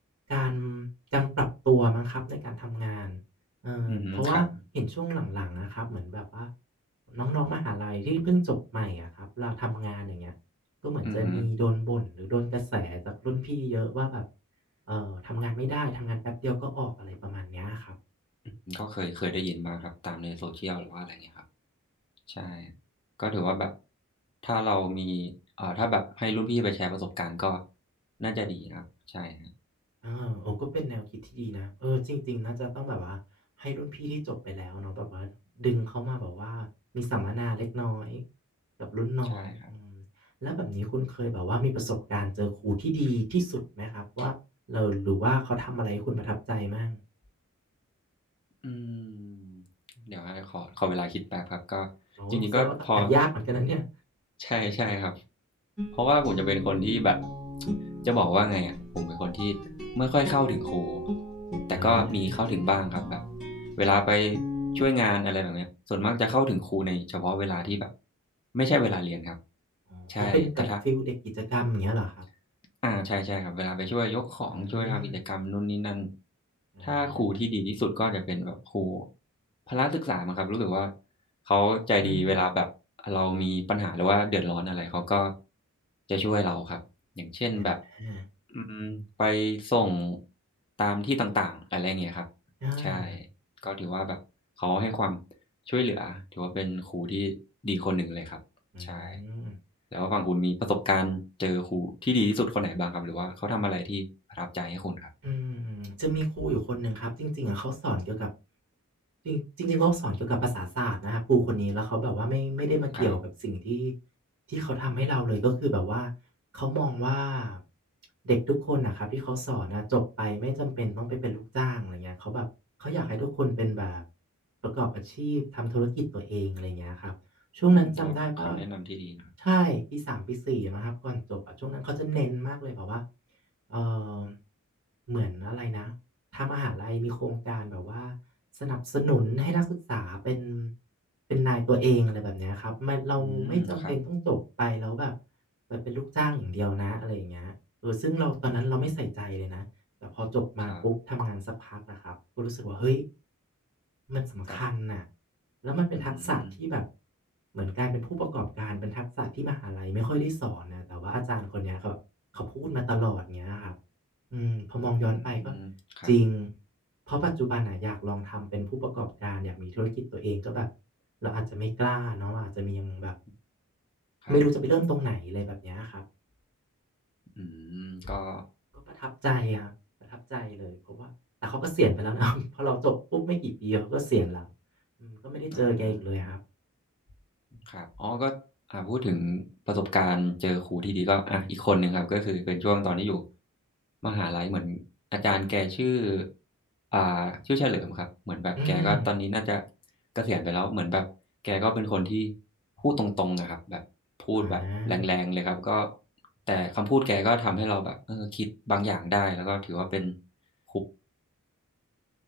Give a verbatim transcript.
การ การปรับตัวมั้งครับในการทำงาน เออ อือฮึ เพราะวค่ารับ เห็นช่วงหลัง ๆ อะครับ เหมือนแบบว่า น้อง ๆ มหาลัยที่เพิ่งจบใหม่อะครับ เวลาทำงาน อย่างเงี้ย ก็เหมืออนือฮจะมึ ีโดนบ่น หรือโดนกระแสจากรุ่นพี่เยอะว่าแบบ เอ่อ ทำงานไม่ได้ ทำงานแป๊บเดียวก็ออก อะไรประมาณเนี้ยอะครับ อือ ก็เคย เคยได้ยินบ้างครับ ตามใน social หรือว่าอะไรเงี้ยครับ ใช่ ก็ถือว่าแบบ ถ้าเรามี อ่า ถ้าแบบให้รุ่นพี่ไปแชร์ประสบการณ์ ก็น่าจะดีนะครับ ใช่ครับ อา โอ้ ก็เป็นแนวคิดที่ดีนะ เออ จริง ๆ น่าจะต้องแบบว่าให้รุ่นพี่ที่จบไปแล้วเนาะ แบบว่าดึงเขามาแบบว่ามีสัมมนาเล็กน้อยกับรุ่นน้ใชอ่ง ครับ อืม แล้วแบบนี้คุณเคยแบบว่ามีประสบการณ์เจอครูที่ดีที่สุดไหมครับว่า เอ่อ หรือว่าเขาทำอะไรให้คุณประทับใจมั่ง? อืม เดี๋ยวนะ ขอ ขอเวลาคิดแป๊บครับ ก็ โอ้โฮ จริง ๆ ก็แสดงว่าตพอ อบ ยากเหมือนกันนะเนี่ย ใช่ ๆ ครับ เพราะว่าผมจะเป็นคนที่แบบ จะบอกว่าไงอะ ผมเป็นคนที่ไม่ค่อยเข้าถึงครู แต่ก็มอีา เข้าถึงบ้างครับ แบบเวลาไปช่วยงาน อะไรแบบเนี้ย ส่วนมากจะเข้าถึงครูในเฉพาะเวลาที่แบบไม่ใช่เวลาเรียนครับ อ๋อ ใชก็่ เป็นแแตบ่ถ้า ฟีลเด็กกิจกรรม อย่างเงี้ยเหรอครับ? อา ใช่ ๆ ครับ เวลาไปช่วยยกของ ช่วยทำกิจกรรมนู่นนี่นั่น อถ้าครูา ที่ดีที่สุดก็จะเป็นแบบครูพละศึกษามั้งครับ รู้สึกว่าเขาใจดีเวลาแบบ อ เรามีปัญหา หรือว่าเดือดร้อนอะไร เขาก็จะช่วยเราครับ อย่างเช่น แบบ อา อืม ไปส่งตามที่ต่าง ๆ อะไรเงี้ยครับ อใช่ า ก็ถือว่าแบบเขาให้ความช่วยเหลือ ถือว่าเป็นครูที่ดีคนหนึ่งเลยครับ อืใช่ ม แล้วฝั่งคุณมีประสบการณ์เจอครูที่ดีที่สุดคนไหนบ้างครับ? หรือว่าเขาทำอะไรที่ประทับใจให้คุณครับ? อืม จะมีครูอยู่คนหนึ่งครับ จริง ๆ อะเขาสอนเกี่ยวกับ จริง จริง ๆ เขาสอนเกี่ยวกับภาษาศาสตร์นะครับ ครูคนนี้ แล้วเขาแบบว่าไม่ ไม่ได้มาเกครี่ัยวบ กับสิ่งที่ ที่เขาทำให้เราเลย ก็คือแบบว่าเขามองว่า เด็กทุกคนน่ะครับที่เขาสอนอะจบไปไม่จำเป็นต้องไปเป็นลูกจ้าง อะไรเงี้ย เขาแบบ เขาอยากให้ทุกคนเป็นแบบประกอบอาชีพ ทำธุรกิจตัวเอง อะไรเงี้ยครับ ช่วงนั้นจก็ำได้วค่า ำแนะนำที่ดีนะ ใช่ ปี สาม ปี สี่ มั้งครับ ก่อนจบอะ ช่วงนั้นเขาจะเน้นมากเลยแบบว่า เอ่อ เหมือนอะไรนะ ทางมหาลัยมีโครงการแบบว่าสนับสนุนให้นักศึกษาเป็น เป็นนายตัวเอง อะไรแบบเนี้ยครับ มัน เราอืม ไม่จคำรเปั็นบ ต้องจบไปแล้วแบบไปเป็นลูกจ้างอย่างเดียวนะ อะไรอย่างเงี้ย เออ ซึ่งเรา ตอนนั้นเราไม่ใส่ใจเลยนะ แต่พอจบมาปครับ ุ๊บ ทำงานสักพักอะครับ ก็รู้สึกว่า เฮ้ย มันสคำรับ คัญน่ะ แล้วมันเป็นอืทักษะม ที่แบบเหมือนการเป็นผู้ประกอบการ เป็นทักษะที่มหาลัยไม่ค่อยได้สอนน่ะ แต่ว่าอาจารย์คนเนี้ยเขา เขาพูดมาตลอด เงี้ยครับ อืม พอมองย้อนไปก็อืม ครจัรบ ิง เพราะปัจจุบันน่ะอยากลองทำเป็นผู้ประกอบการ อยากมีธุรกิจตัวเอง ก็แบบเราอาจจะไม่กล้าเนาะ อาจจะมียังแบบ ครไมั่บ รู้จะไปเริ่มตรงไหน อะไรแบบเนี้ยครับ อืม ก็ ก็ประทับใจครับ ประทับใจเลย เพราะว่า แต่เขาเกษียณไปแล้ว นะ พอเราจบปุ๊บไม่กี่ปีเขาก็เกษียณแล้ว อืม ก็ไม่ได้เอจอแกอีกา เลยครับ ครับ อ๋อ ก็ อ่า พูดถึงประสบการณ์เจอครูที่ดี ก็ อะ อีกคนหนึ่งครับ ก็คือเป็นช่วงตอนที่อยู่มหาลัย เหมือนอาจารย์แกชื่อ อ่า ชื่อเฉลิมครับ เหมือนแบบอืแกก็ตม อนนี้น่าจะเกษียณไปแล้ว เหมือนแบบแกก็เป็นคนที่พูดตรง ๆ อะครับ แบบพูดแบบแอา รง ๆ เลยครับ ก็ แต่คำพูดแกก็ทำให้เราแบบ เออ คิดบางอย่างได้ แล้วก็ถือว่าเป็นครู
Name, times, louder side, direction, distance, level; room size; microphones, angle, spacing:
voice 1, 0.3-0.9 1.1-3.2 3.6-4.4 4.7-6.5 7.1-10.3 10.8-14.2 14.9-17.9 30.0-31.0 31.3-33.2 33.6-35.3 35.6-36.7 36.9-38.2 38.9-40.0 40.4-44.3 44.7-47.0 52.2-53.8 61.7-61.9 62.2-62.4 69.9-71.1 71.5-72.2 74.6-75.1 76.8-76.9 82.0-82.3 87.6-87.7 88.0-88.2 92.6-93.1 98.7-99.6 105.2-108.3 109.2-113.9 114.5-116.1 116.5-117.6 118.2-122.4 122.8-124.0 124.7-125.9 126.1-127.1 127.5-128.6 129.4-133.0 133.7-134.3 135.1-135.9 136.3-138.1 138.6-139.6 139.9-140.7 141.3-145.1 145.8-147.5 147.8-149.6 150.1-153.0 154.1-155.0 155.6-156.8 157.5-161.9 162.3-163.7 164.3-165.5 166.0-166.5 167.1-170.6 171.2-173.1 174.3-176.0 179.0-179.7 180.3-181.1 181.4-184.4 185.0-186.4 198.6-199.1 204.3-205.0, right 1 dB, 65° right, 1.0 m, -29 dB
voice 2, 3.9-4.4 11.0-11.4 18.7-21.3 22.4-22.7 23.2-23.7 24.4-25.3 25.6-27.6 28.2-28.8 29.1-29.5 39.3-39.5 44.2-44.3 48.6-49.6 50.1-51.9 52.3-53.1 54.4-55.1 56.0-57.3 58.0-59.6 60.0-61.0 61.7-63.2 63.8-64.4 64.7-67.9 68.5-69.3 70.1-70.8 72.8-76.1 76.8-79.0 79.7-80.9 81.5-82.7 83.0-85.4 86.1-86.8 87.2-87.8 88.5-90.2 90.8-92.3 92.8-93.2 93.6-94.2 94.6-95.2 95.7-98.4 98.8-99.2 99.9-105.1 112.9-113.1 127.7-128.1 128.4-129.2 143.2-143.9 150.7-150.8 154.5-154.6 156.3-156.5 165.1-165.7 166.0-166.1 174.2-174.3 177.4-178.4 185.5-186.0 187.7-188.4 188.7-193.2 194.0-194.8 195.1-196.3 196.9-199.6 200.2-201.1 201.4-202.3 202.8-203.8 204.3-206.0 206.5-210.1 210.7-210.8, left 1 dB, 25° left, 0.5 m, -28 dB
Guitar, 55.8-64.9, left 1 dB, ahead, 0.9 m, -36 dB
2.4 x 2.1 x 2.9 m
head